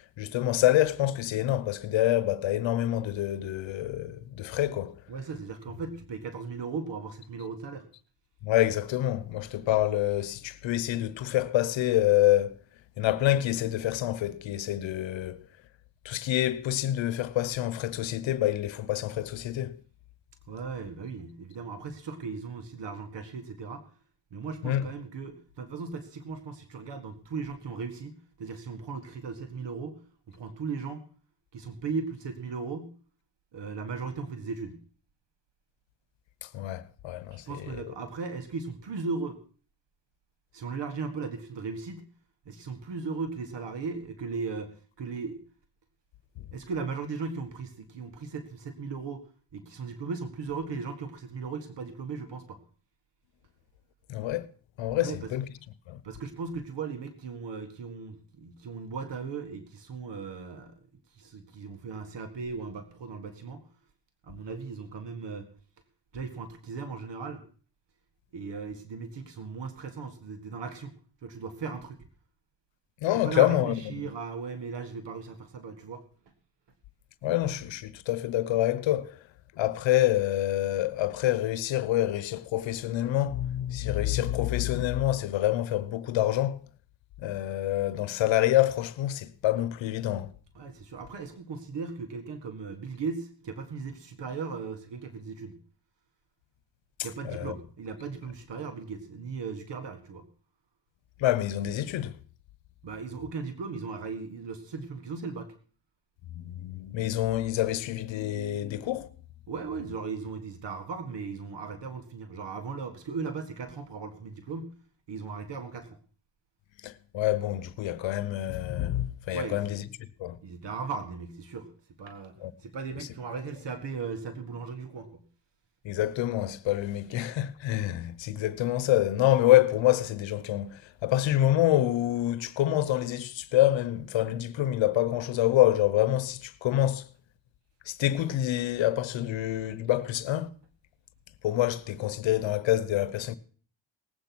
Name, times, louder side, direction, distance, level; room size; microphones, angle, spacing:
voice 1, 0.2-5.0 8.4-12.6 13.0-15.4 16.0-19.8 24.6-24.8 36.4-37.5 54.1-54.5 54.8-55.4 55.9-56.0 73.0-73.8 77.2-79.2 79.6-86.6 87.2-90.3 97.2-97.5 101.2-102.2 106.3-109.1 116.8-119.8 120.2-120.4 122.4-122.5 125.8-137.1 137.9-140.5 141.4-143.4, left 14 dB, 85° left, 0.9 m, -26 dB
voice 2, 5.1-7.9 20.5-23.9 24.3-31.0 31.5-32.9 33.5-34.8 37.3-39.4 40.5-42.1 42.5-45.4 46.5-49.3 49.5-52.6 54.9-55.3 56.0-60.8 61.1-63.6 64.2-65.5 66.1-67.4 68.3-70.9 71.2-72.1 73.2-76.0 90.5-95.6 97.0-100.3 102.8-105.5 109.5-114.7 115.1-116.0 119.3-119.7 120.4-125.2, right 5 dB, 70° right, 1.9 m, -37 dB
18.5 x 8.4 x 6.1 m
cardioid pair, 65°, 44 cm